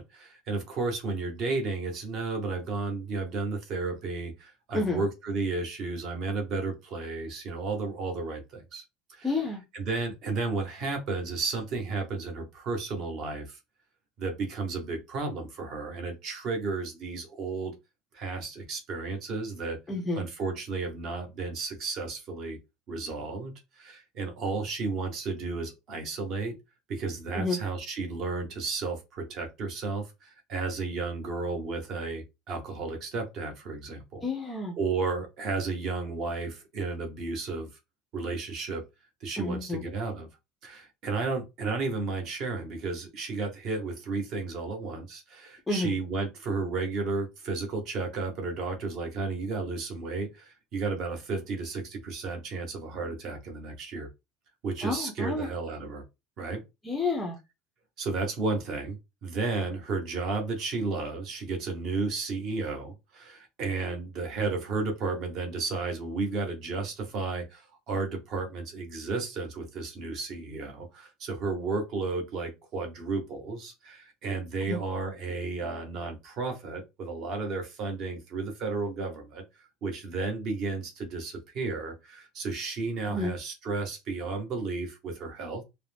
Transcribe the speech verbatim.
And of course, when you're dating, it's, "No, but I've gone you know, I've done the therapy, I've Mhm. worked through the issues, I'm in a better place," you know, all the all the right things. Yeah. And then and then what happens is something happens in her personal life that becomes a big problem for her, and it triggers these old past experiences that Mhm. unfortunately have not been successfully resolved, and all she wants to do is isolate because that's Mhm. how she learned to self-protect herself as a young girl with a alcoholic stepdad, for example, Yeah. or as a young wife in an abusive relationship that she wants to Mhm. get out of. And I don't and I don't even mind sharing because she got hit with three things all at once. Mhm. She went for her regular physical checkup, and her doctor's like, "Honey, you gotta lose some weight. You got about a fifty to sixty percent chance of a heart attack in the next year," which just Oh, scared the wow. hell out of her, right? Yeah. So that's one thing. Then her job that she loves, she gets a new C E O, and the head of her department then decides, well, we've got to justify our department's existence with this new C E O. So her workload like quadruples. And they Mhm. are a uh, nonprofit with a lot of their funding through the federal government, which then begins to disappear. So she now Mhm. has stress beyond belief with her health.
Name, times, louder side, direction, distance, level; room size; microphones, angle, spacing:
voice 1, 0.0-8.8 9.1-9.3 9.7-13.6 14.2-17.8 18.1-19.8 20.2-22.6 22.9-26.6 26.9-34.2 34.8-37.7 38.1-38.8 39.2-40.3 40.6-54.1 54.6-56.0 56.4-56.6 58.0-85.6, right 3 dB, 35° right, 0.7 m, -33 dB
voice 2, 9.2-9.6 19.9-20.2 27.3-27.6 34.2-34.8 39.4-39.8 45.7-46.0 54.8-55.5 56.8-57.4 74.6-74.8 83.1-83.3, left 2 dB, 10° left, 0.4 m, -30 dB
2.3 x 2.0 x 3.2 m
cardioid pair, 180°, 0 cm